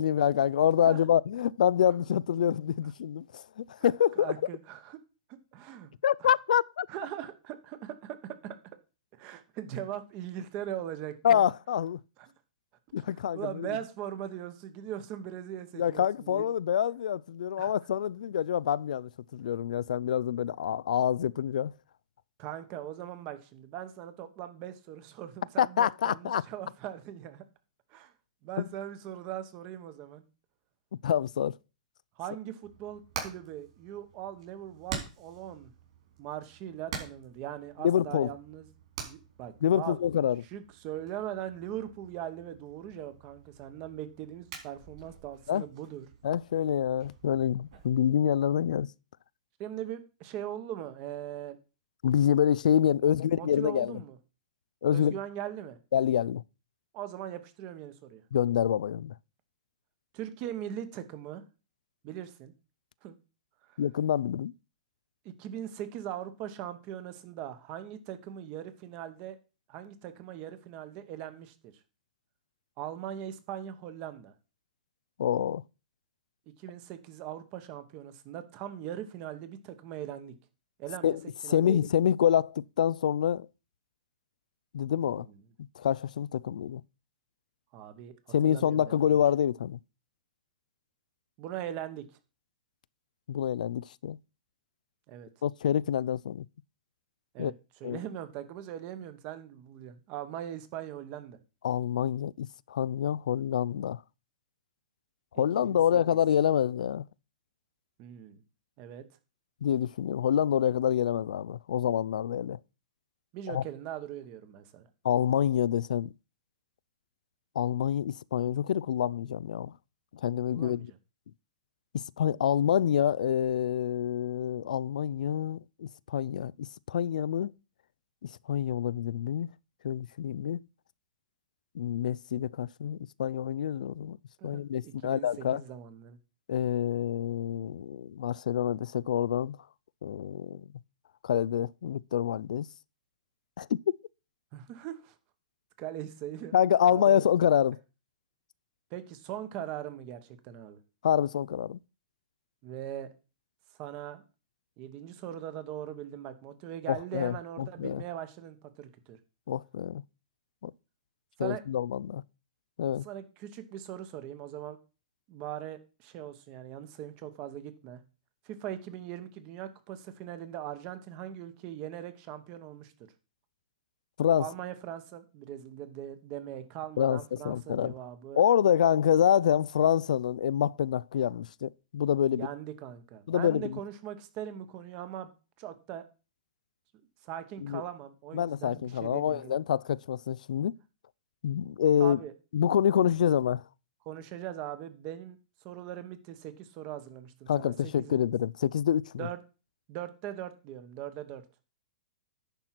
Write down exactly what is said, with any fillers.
diyeyim ya kanka. Orada acaba ben bir yanlış hatırlıyorum diye düşündüm. Kanka. Cevap İngiltere olacak. Ya, Allah. Ya kanka. Ulan beyaz forma diyorsun. Gidiyorsun Brezilya seçiyorsun. Ya kanka formanı beyaz diye hatırlıyorum ama sonra dedim ki acaba ben mi yanlış hatırlıyorum ya, sen biraz da böyle ağız yapınca. Kanka o zaman bak şimdi ben sana toplam beş soru sordum. Sen dört yanlış cevap verdin ya. Ben sana bir soru daha sorayım o zaman. Tamam sor. Hangi futbol kulübü You All Never Walk Alone marşıyla tanınır? Yani asla Liverpool. Yalnız bak. Liverpool o kararı. Şık söylemeden Liverpool geldi ve doğru cevap kanka. Senden beklediğimiz performans da aslında ha? Budur. Ha şöyle ya. Böyle bildiğim yerlerden gelsin. Şimdi bir şey oldu mu? Ee, Bize böyle şeyim yani özgüvenim yerine geldi. Mu? Özgüven. Özgüven geldi mi? Geldi geldi. O zaman yapıştırıyorum yeni soruyu. Gönder baba gönder. Türkiye milli takımı bilirsin. Yakından bilirim. iki bin sekiz Avrupa Şampiyonası'nda hangi takımı yarı finalde hangi takıma yarı finalde elenmiştir? Almanya, İspanya, Hollanda. Oo. iki bin sekiz Avrupa Şampiyonası'nda tam yarı finalde bir takıma elendik. Se- Semih Semih gol attıktan sonra dedi mi o? Karşılaştığımız takım mıydı? Abi Semih'in son dakika golü vardı bir tane. Buna elendik. Buna elendik işte. Evet. O çeyrek finalden sonra. Evet, evet. Söyleyemiyorum takımı söyleyemiyorum. Sen bulacaksın. Almanya, İspanya, Hollanda. Almanya, İspanya, Hollanda. Hollanda oraya kadar gelemez ya. Hmm. Evet. Diye düşünüyorum. Hollanda oraya kadar gelemez abi. O zamanlarda hele. Bir jokerin daha duruyor diyorum ben sana. Almanya desen. Almanya, İspanya. Jokeri kullanmayacağım ya. Kendime güveniyorum. İspanya, Almanya, ee, Almanya, İspanya. İspanya mı? İspanya olabilir mi? Şöyle düşüneyim bir. Messi ile karşı İspanya oynuyoruz o zaman. İspanya, Messi ile alaka. Ee, Barcelona desek oradan. Ee, kalede Victor Valdez. Kaleyi sayıyorum. Kanka Almanya son kararım. Peki son kararım mı gerçekten abi? Harbi son kararım. Ve sana yedinci soruda da doğru bildim bak. Motive geldi oh be, hemen orada oh bilmeye başladın patır kütür. Oh be. Oh. Sana, evet. Sana küçük bir soru sorayım. O zaman bari şey olsun yani yanlış sayım çok fazla gitme. FIFA iki bin yirmi iki Dünya Kupası finalinde Arjantin hangi ülkeyi yenerek şampiyon olmuştur? Fransa. Almanya, Fransa, Brezilya de, demeye kalmadan Fransa, Fransa cevabı. Orada kanka zaten Fransa'nın Mbappe'nin hakkı yenmişti. Bu da böyle bir... Yendi kanka. Bu da ben böyle de bir... konuşmak isterim bu konuyu ama çok da sakin kalamam. O ben de sakin şey kalamam. O yüzden tat kaçmasın şimdi. Ee, abi, bu konuyu konuşacağız ama. Konuşacağız abi. Benim sorularım bitti. sekiz soru hazırlamıştım. Kanka teşekkür sekiz ederim. sekizde üç mü? dört, dörtte dört diyorum. dörde dört.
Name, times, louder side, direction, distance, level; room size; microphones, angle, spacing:
voice 1, 0.0-4.3 6.0-6.9 11.2-12.0 12.9-13.7 15.8-21.7 25.6-26.4 28.6-28.7 31.0-31.6 37.8-38.3 39.6-40.4 45.5-45.7 46.2-48.9 52.0-54.0 54.8-55.2 55.9-56.4 58.3-59.1 63.8-64.5 75.2-75.6 81.0-81.2 81.5-83.5 84.7-85.3 85.8-86.8 88.3-89.8 93.3-94.2 95.4-96.5 97.4-97.5 97.8-98.0 101.6-104.0 105.3-107.0 109.6-112.6 113.5-113.6 115.0-116.1 117.6-119.7 120.2-120.9 121.9-127.5 128.2-129.5 129.8-130.6 131.7-134.2 134.4-135.6 136.5-139.6 140.0-140.7 141.2-142.7 143.6-144.0 146.5-147.8 151.0-151.8 156.9-158.0 159.5-160.0 160.6-160.7 161.4-162.2 162.8-163.1 174.2-174.5 177.0-177.2 177.4-177.9 178.3-182.5 183.3-183.8 187.6-187.8 188.3-190.7 191.4-192.2 192.5-193.6 197.5-199.3, left 9 dB, 80° left, 0.3 m, -27 dB
voice 2, 4.2-5.0 5.5-5.9 6.2-6.4 6.9-8.5 9.2-11.4 12.2-12.3 13.0-13.1 13.3-16.5 17.6-17.7 22.4-27.4 27.9-28.1 28.4-30.2 32.2-35.7 36.2-38.7 39.0-40.0 40.5-46.1 49.6-51.6 53.3-54.2 54.9-55.8 56.9-58.2 60.1-61.4 62.0-62.5 63.0-63.2 63.7-63.8 65.2-69.4 69.7-71.7 72.8-74.3 76.6-80.3 80.8-81.2 81.4-81.9 85.0-85.4 87.7-88.1 88.4-89.2 91.4-92.0 95.1-95.3 97.3-97.5 97.8-101.4 105.3-106.0 108.0-108.4 108.8-109.0 113.3-114.9 120.5-121.0 134.4-136.2 144.5-145.1 145.8-146.5 146.9-147.2 148.9-150.8 152.6-153.1 153.8-154.2 154.8-159.2 161.4-161.6 163.0-164.8 165.3-168.0 168.4-172.9 174.4-178.4 182.3-185.3 185.6-186.1 187.2-189.5 192.0-192.3 194.0-195.4 195.6-197.7 198.0-198.2 199.2-199.4 199.9-201.4, right 11 dB, 30° right, 1.1 m, -40 dB
Hammer, 32.6-47.9, right 6 dB, 50° right, 4.1 m, -46 dB
10.5 x 4.5 x 5.8 m
hypercardioid pair, 165°, 4 cm